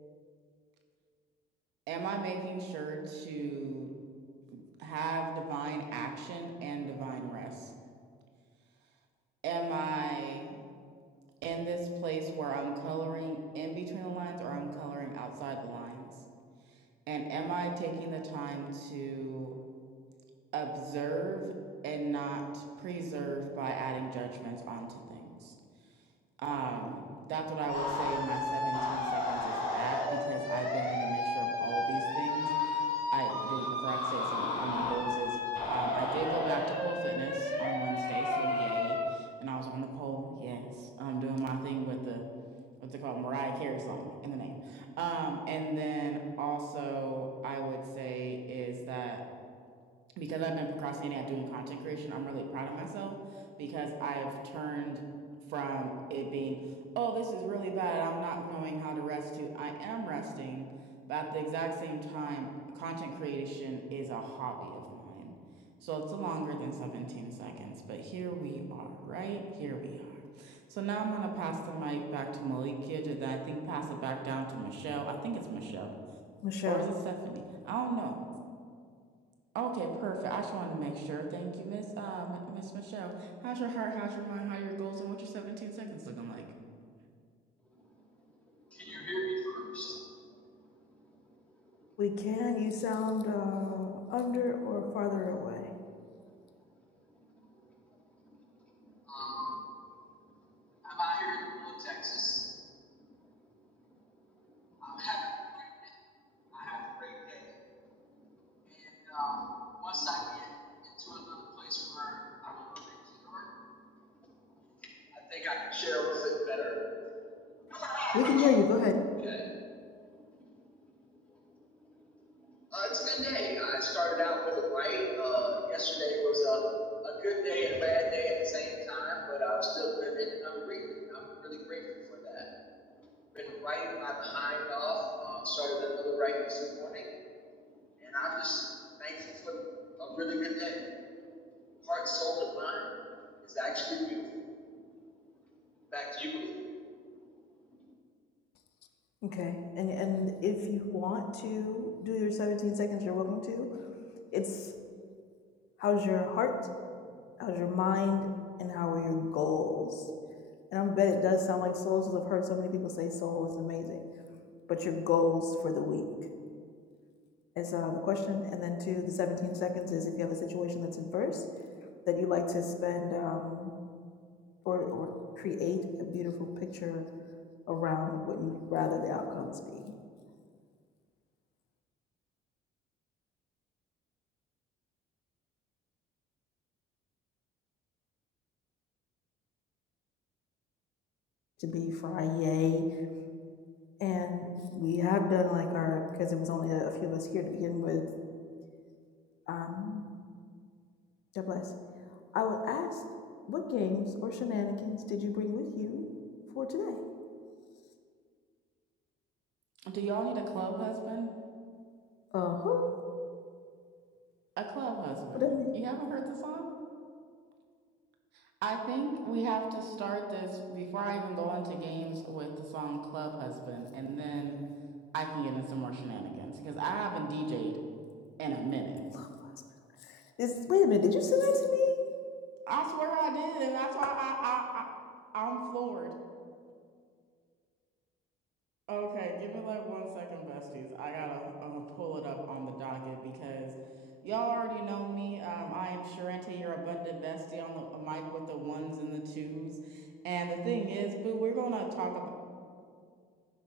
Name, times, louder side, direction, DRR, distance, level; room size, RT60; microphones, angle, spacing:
voice 1, 1.9-3.9 4.5-7.7 9.4-10.6 11.4-16.1 17.1-19.5 20.5-21.5 21.8-25.5 26.4-35.4 35.7-42.2 42.8-49.2 50.2-55.0 55.5-60.7 61.1-62.5 62.7-65.3 65.8-76.0 76.7-78.1 79.5-86.4 209.8-211.3 214.6-215.5 215.7-216.7 218.3-224.6 225.1-227.8 228.4-229.0 232.7-234.8 235.3-236.1 238.9-243.7 244.2-252.3, right 4 dB, 85° right, 4 dB, 1.1 m, -36 dB
sound 1, 27.7-39.0, left 2 dB, 55° left, 2.4 m, -32 dB
voice 2, 76.4-76.9 92.0-95.7 118.1-119.0 149.2-153.9 154.3-154.7 155.8-156.6 157.4-158.3 158.6-160.1 160.7-164.0 164.7-166.1 167.6-171.4 172.1-173.7 174.6-175.1 175.4-177.0 177.7-179.8 191.6-193.1 194.0-198.1 199.5-200.0 201.3-201.7 202.3-203.0 203.5-206.1 206.5-207.0 212.3-213.0 215.3-215.7 229.1-229.5 230.0-232.0, left 6 dB, 75° left, 7 dB, 0.8 m, -31 dB
voice 3, 88.7-90.0 99.1-99.6 100.8-102.5 104.8-105.3 105.5-105.7 106.5-107.4 108.7-109.5 109.8-110.5 111.0-113.5 115.1-116.8 117.7-118.5 119.2-119.5 122.7-126.7 127.0-131.8 132.1-132.5 133.3-137.1 138.0-138.7 139.0-139.6 140.0-140.8 141.8-142.9 143.5-144.2 145.9-146.5, equal, 10° left, -5 dB, 2.7 m, -35 dB
11.5 x 9.6 x 2.9 m, 2.1 s
cardioid pair, 110°, 17 cm